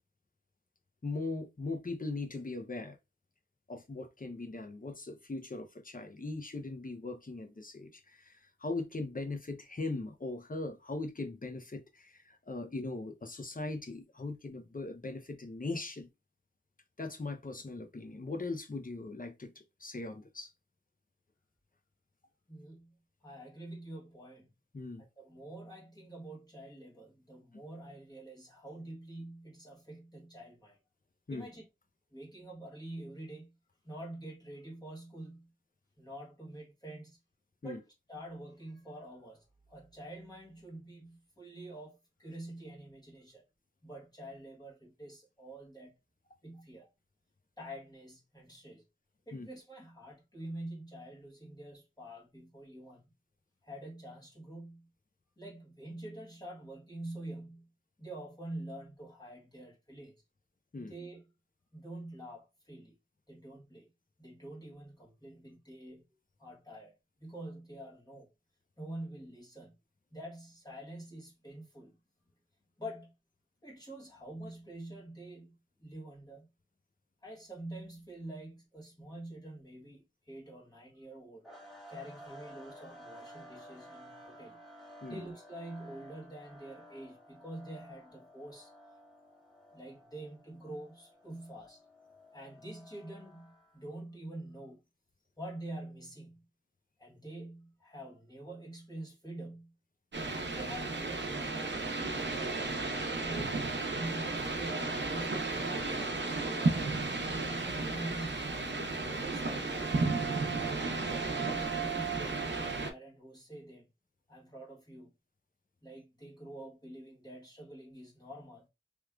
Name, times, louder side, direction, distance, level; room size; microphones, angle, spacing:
voice 1, 1.0-3.0 3.7-16.1 17.0-20.5 24.7-25.1 31.3-31.5 37.6-37.8 49.3-49.5 60.7-61.0 85.0-85.2, left 3 dB, 45° left, 0.8 m, -40 dB
voice 2, 22.5-22.9 23.2-24.5 25.2-30.8 31.3-31.6 32.1-33.5 33.8-35.5 36.0-37.2 37.6-43.4 43.8-46.0 46.4-46.9 47.6-48.8 49.3-53.0 53.6-54.9 55.4-57.7 58.0-60.2 60.8-61.3 61.7-63.0 63.3-63.9 64.2-66.1 66.4-68.3 68.8-69.8 70.1-72.0 72.8-73.1 73.6-76.5 77.2-81.5 81.9-84.6 85.1-88.7 89.7-91.8 92.3-94.8 95.4-96.4 97.0-99.7 100.5-102.9 103.2-106.9 107.4-108.6 108.9-109.9 110.4-113.9 114.3-115.1 115.8-118.7, right 1 dB, 20° left, 1.5 m, -46 dB
sound 1, 81.4-93.8, equal, ahead, 1.5 m, -54 dB
sound 2, 100.1-112.9, right 3 dB, 65° right, 0.7 m, -33 dB
3.5 x 3.1 x 2.3 m
wide cardioid pair, 60°, 20 cm